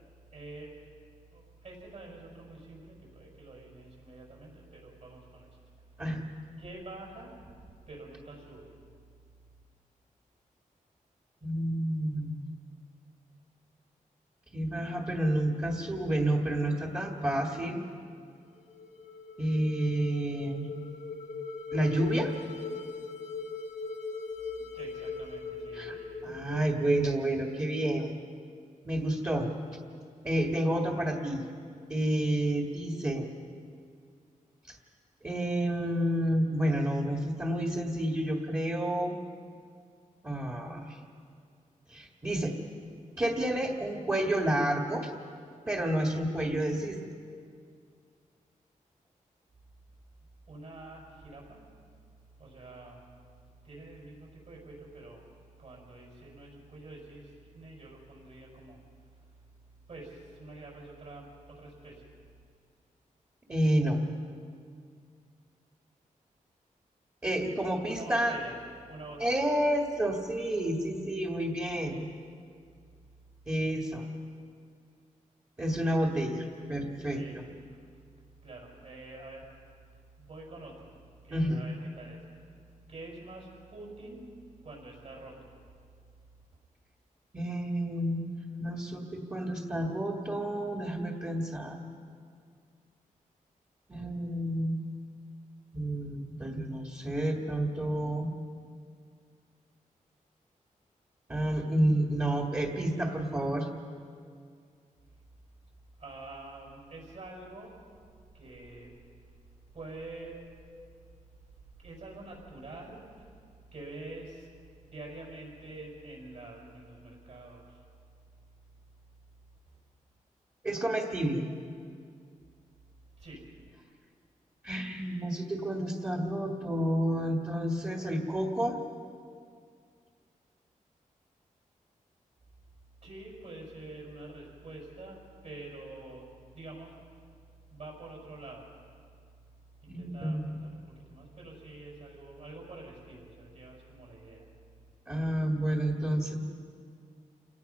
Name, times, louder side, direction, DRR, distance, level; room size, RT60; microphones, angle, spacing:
voice 1, 0.3-0.8 1.3-5.6 6.6-7.5 7.9-8.7 24.7-26.3 50.5-51.6 52.4-53.0 53.6-55.2 55.6-58.8 59.9-62.2 67.8-68.6 68.9-69.3 77.1-77.4 78.4-79.5 80.2-80.9 81.2-82.5 82.9-84.2 84.6-85.5 106.0-107.8 108.3-108.9 109.7-110.4 111.8-113.3 113.7-114.5 114.8-117.8 119.7-119.8 123.2-123.4 133.0-137.0 137.7-138.7 139.8-144.5, right 2 dB, 55° right, -2 dB, 6.4 m, -47 dB
voice 2, 11.4-12.4 14.5-17.8 19.4-20.7 21.7-22.3 25.7-26.0 26.2-28.1 28.9-29.5 30.2-31.4 31.9-33.3 34.7-34.8 35.2-39.2 40.2-41.0 41.9-42.6 43.2-45.1 45.7-47.0 63.5-64.0 67.2-68.3 69.2-72.0 73.5-74.0 75.6-77.4 81.3-81.6 87.3-91.8 93.9-94.8 95.7-98.3 101.3-103.7 120.6-121.5 124.6-128.8 139.9-140.5 145.1-146.4, right 1 dB, 20° right, 1 dB, 1.8 m, -30 dB
sound 1, 18.6-27.8, left 4 dB, 60° left, 1.5 m, -40 dB
28.5 x 18.0 x 5.5 m, 2.2 s
wide cardioid pair, 135°, 14 cm